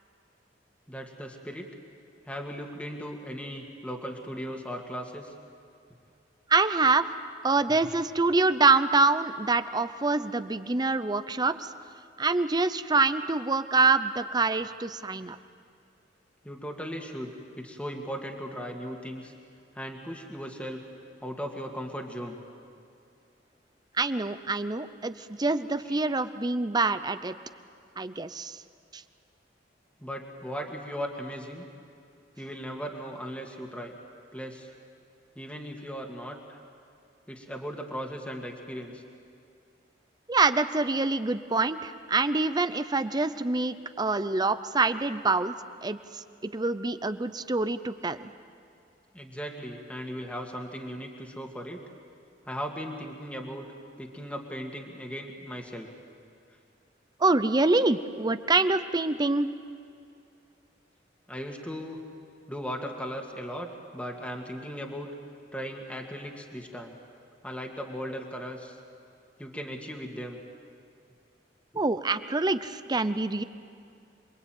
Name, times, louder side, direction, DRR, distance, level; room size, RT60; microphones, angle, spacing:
voice 1, 0.9-1.7 2.3-5.3 16.4-19.3 19.7-20.8 21.2-22.4 25.2-25.3 25.9-26.0 30.0-31.7 32.4-33.9 34.3-34.7 35.4-36.6 37.3-39.0 49.1-51.8 52.5-53.7 54.0-55.9 61.3-62.0 62.5-65.1 65.5-67.0 67.4-68.8 69.4-70.4, equal, 5° left, 2 dB, 2.1 m, -37 dB
voice 2, 6.5-7.0 7.4-11.7 12.2-15.4 24.0-25.1 25.4-27.3 28.0-28.6 28.9-29.0 40.3-45.5 45.8-48.3 57.2-59.5 71.7-73.4, right 3 dB, 25° right, 12 dB, 0.7 m, -25 dB
27.5 x 22.5 x 9.2 m, 2.4 s
head